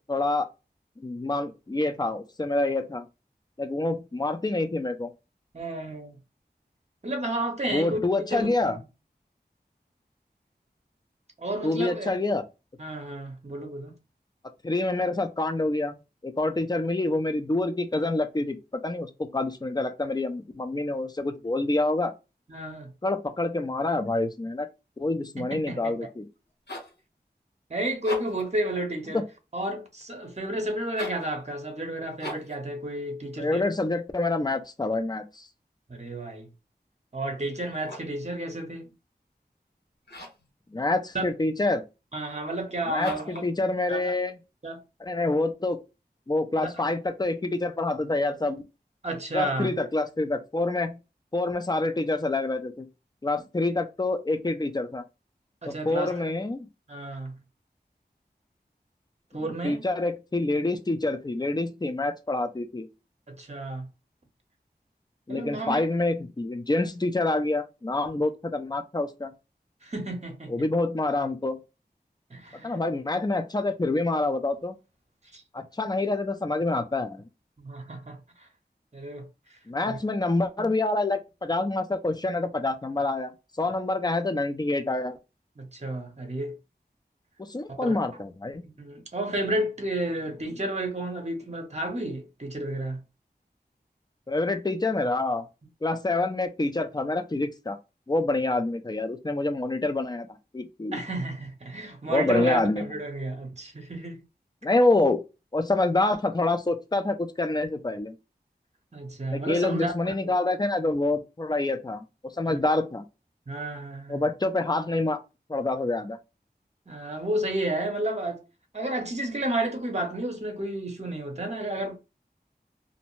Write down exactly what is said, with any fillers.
थोड़ा मान ये था उससे, मेरा ये था लाइक वो मारती नहीं थी मेरे को। हम्म, मतलब हाँ होते हैं वो कुछ टू अच्छा टीचर। गया, और टू भी मतलब। अच्छा गया। हाँ हाँ, बोलो बोलो। और थ्री में मेरे साथ कांड हो गया। एक और टीचर मिली, वो मेरी दूर की कजन लगती थी, पता नहीं उसको का दुश्मनी था, लगता मेरी अम- मम्मी ने उससे कुछ बोल दिया होगा। हाँ। कड़ पकड़ के मारा है भाई उसने ना, कोई दुश्मनी निकाल रही थी। नहीं, कोई कोई होते हैं मतलब टीचर। और फेवरेट सब्जेक्ट वगैरह क्या था आपका? सब्जेक्ट वगैरह फेवरेट क्या था? कोई टीचर फेवरेट फेवरेट? सब्जेक्ट तो मेरा मैथ्स था भाई, मैथ्स। अरे भाई। और टीचर, मैथ्स के टीचर कैसे थे? मैथ्स के सब। टीचर, हाँ हाँ, मतलब क्या मैथ्स के मतलब टीचर मेरे, ज्यादा क्या? अरे नहीं वो तो, वो क्लास ज्यादा- फाइव तक तो एक ही टीचर पढ़ाता था यार सब। अच्छा। क्लास थ्री तक, क्लास थ्री तक, फोर में, फोर में सारे टीचर्स अलग रहते थे। क्लास थ्री तक तो एक ही टीचर था। तो अच्छा फोर क्लास। में हाँ। फोर में। टीचर एक थी, लेडीज टीचर थी, लेडीज थी, मैथ्स पढ़ाती थी। अच्छा। मतलब लेकिन हाँ मैं। फाइव में एक जेंट्स टीचर आ गया, नाम बहुत खतरनाक था उसका। वो भी बहुत मारा हमको। पता ना भाई, मैथ में अच्छा था फिर भी मारा, बताओ तो। अच्छा नहीं रहता तो समझ में आता है। अरे। मैथ्स में नंबर भी आ रहा है, लाइक पचास मार्क्स का क्वेश्चन है तो पचास नंबर आया, सौ नंबर का है तो नाइन्टी एट आया। अच्छा। अरे। उसमें कौन और मारता है भाई। हम्म, और फेवरेट टीचर वही कौन अभी तुम्हारा था कोई टीचर वगैरह? फेवरेट टीचर मेरा, क्लास सेवन में एक टीचर था मेरा फिजिक्स का। वो बढ़िया आदमी था यार, उसने मुझे मॉनिटर बनाया था। ठीक ठीक। वो मॉनिटर वगैरह बढ़िया आपका आदमी था। फेवरेट हो गया? अच्छा। नहीं वो वो समझदार था, थोड़ा सोचता था कुछ करने से पहले। अच्छा लेकिन मतलब ये लोग समझा। दुश्मनी निकाल रहे थे ना, तो वो थोड़ा ये था, वो समझदार था। वो हाँ बच्चों पे हाथ नहीं मार पड़ता था ज्यादा। हाँ, वो सही है मतलब आज- अगर अच्छी चीज के लिए मारे तो कोई बात नहीं, उसमें कोई इशू नहीं होता है ना। अगर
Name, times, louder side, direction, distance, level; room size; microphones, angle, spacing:
voice 1, 0.1-0.5 1.0-3.1 3.6-5.1 7.7-8.8 11.6-12.4 14.6-16.0 16.2-22.1 23.0-24.7 25.0-26.3 29.1-29.2 33.4-35.5 40.7-41.8 42.9-44.4 45.0-45.8 46.3-48.6 49.3-51.0 51.3-52.9 53.2-55.0 55.7-56.7 59.4-62.9 65.3-69.3 70.5-71.6 72.6-74.8 75.5-77.2 79.7-85.2 87.4-88.6 94.3-95.5 95.8-97.8 98.1-100.3 100.5-101.0 102.1-102.8 104.6-105.2 105.5-108.2 109.3-112.0 112.3-113.0 114.1-115.2 115.5-116.2, left 2 dB, 25° left, 0.4 m, -27 dB
voice 2, 5.5-6.2 7.0-8.0 8.3-8.5 11.4-12.1 12.8-13.9 22.5-22.9 25.4-25.9 27.7-29.2 29.5-33.6 35.9-36.5 37.1-38.9 41.1-41.2 42.1-43.5 43.9-44.1 44.6-44.8 46.6-46.8 49.0-49.7 55.6-56.3 56.9-57.3 59.3-59.8 63.3-63.9 65.3-65.8 69.8-70.5 72.3-72.7 75.3-75.4 77.6-78.2 78.9-79.3 79.9-80.0 85.6-86.6 87.7-88.0 88.6-93.0 100.9-104.2 108.9-110.3 112.4-112.6 113.5-114.2 116.9-118.4 118.7-122.0, right 1 dB, 40° right, 0.8 m, -32 dB
sound 1, 26.4-27.0 27.9-28.5 30.9-31.3 32.2-32.6 37.6-38.2 40.0-40.5 43.0-43.5, left 1 dB, 80° left, 1.1 m, -39 dB
2.6 x 2.0 x 3.0 m
wide cardioid pair, 50°, 17 cm